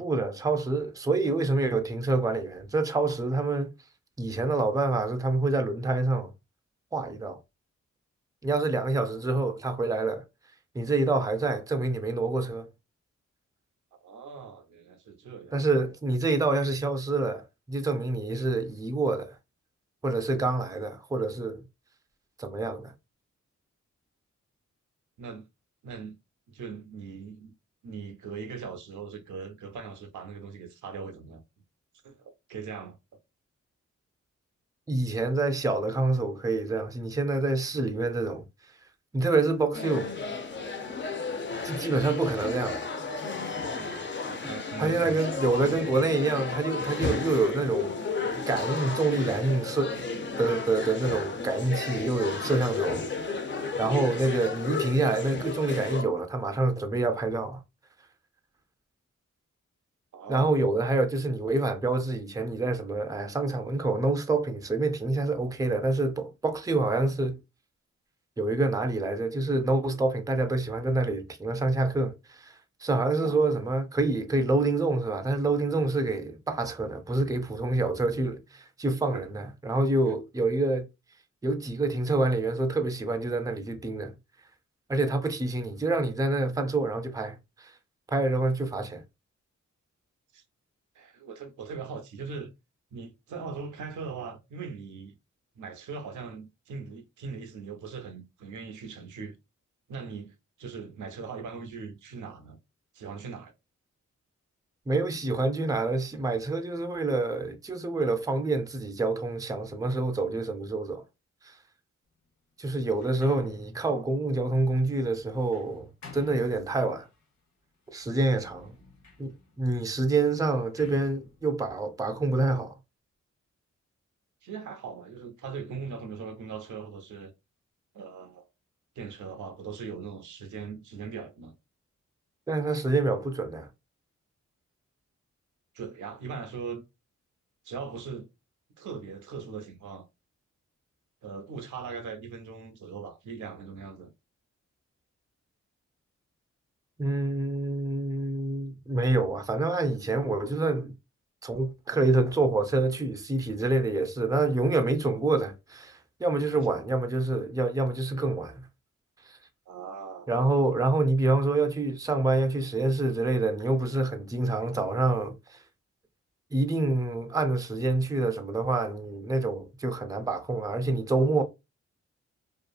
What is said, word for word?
不的，超时，所以为什么有停车管理员？这超时他们以前的老办法是他们会在轮胎上画一道，你要是两个小时之后他回来了，你这一道还在，证明你没挪过车。啊，原来是这样。但是你这一道要是消失了，就证明你是移过的，或者是刚来的，或者是怎么样的。那那就你你隔一个小时，或者是隔隔半小时把那个东西给擦掉会怎么样？可以这样吗？以前在小的 console 可以这样，你现在在市里面这种，你特别是 box field，这基本上不可能这样。它现在跟有的跟国内一样，它就它就又有那种感应重力感应摄的的的那种感应器，又有摄像头，然后那个你一停下来，那个重力感应有了，它马上准备要拍照。然后有的还有就是你违反标志，以前你在什么哎商场门口 no stopping 随便停一下是 OK 的，但是 box two 好像是有一个哪里来着，就是 no stopping， 大家都喜欢在那里停了上下课，是好像是说什么可以可以 loading zone 是吧？但是 loading zone 是给大车的，不是给普通小车去去放人的。然后就有一个有几个停车管理员说特别喜欢就在那里去盯着，而且他不提醒你，就让你在那犯错，然后就拍，拍了之后就罚钱。我特我特别好奇，就是你在澳洲开车的话，因为你买车好像听你听你的意思，你又不是很很愿意去城区，那你就是买车的话，一般会去去哪呢？喜欢去哪儿？没有喜欢去哪的，喜买车就是为了就是为了方便自己交通，想什么时候走就什么时候走。就是有的时候你靠公共交通工具的时候，真的有点太晚，时间也长，你你时间上这边又把把控不太好。其实还好吧，就是它这个公共交通，比如说公交车或者是呃电车的话，不都是有那种时间时间表的吗？但是它时间表不准的。准的呀。一般来说，只要不是特别特殊的情况，呃，误差大概在一分钟左右吧，一两分钟的样子。嗯，没有啊，反正按以前我就算从克雷特坐火车去 City 之类的也是，那永远没准过的，要么就是晚，要么就是要要么就是更晚。啊，然后然后你比方说要去上班要去实验室之类的，你又不是很经常早上一定按着时间去的什么的话，你那种就很难把控啊，而且你周末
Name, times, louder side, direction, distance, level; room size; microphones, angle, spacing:
voice 1, 0.0-3.7 4.2-6.3 6.9-7.4 8.4-10.2 10.7-12.7 15.5-19.3 20.0-21.6 22.4-22.9 34.9-38.4 39.1-40.2 41.6-42.8 44.8-48.0 48.3-50.1 50.4-53.4 53.8-57.6 60.3-67.4 68.4-72.5 72.8-80.9 81.4-84.1 84.9-87.7 88.1-89.0 104.9-111.0 111.4-111.5 112.6-117.1 117.9-118.7 119.2-122.7 132.5-133.7 147.0-150.9 151.4-158.6 159.3-159.4 160.3-165.6 166.5-171.4, right 2 dB, 10° right, 0.4 m, -27 dB
voice 2, 14.0-15.6 25.2-25.5 25.8-26.1 26.5-27.5 27.8-31.4 32.0-33.0 43.7-45.2 45.6-46.1 60.1-60.5 73.2-73.3 79.1-79.3 80.0-80.2 90.3-90.4 91.0-92.5 92.9-95.1 95.6-99.4 99.9-102.6 102.9-103.5 124.4-127.3 127.9-128.5 129.0-131.6 135.7-136.8 137.6-138.3 138.8-140.1 141.2-144.1 159.7-160.7, right 5 dB, 90° right, 0.5 m, -40 dB
After lunchtime at Cocineria de Dalcahue, 39.7-56.0, left 4 dB, 40° left, 0.5 m, -33 dB
Sliding door, 112.7-117.2 117.9-122.7, left 3 dB, 75° left, 0.9 m, -54 dB
2.7 x 2.4 x 2.3 m
cardioid pair, 75°, 29 cm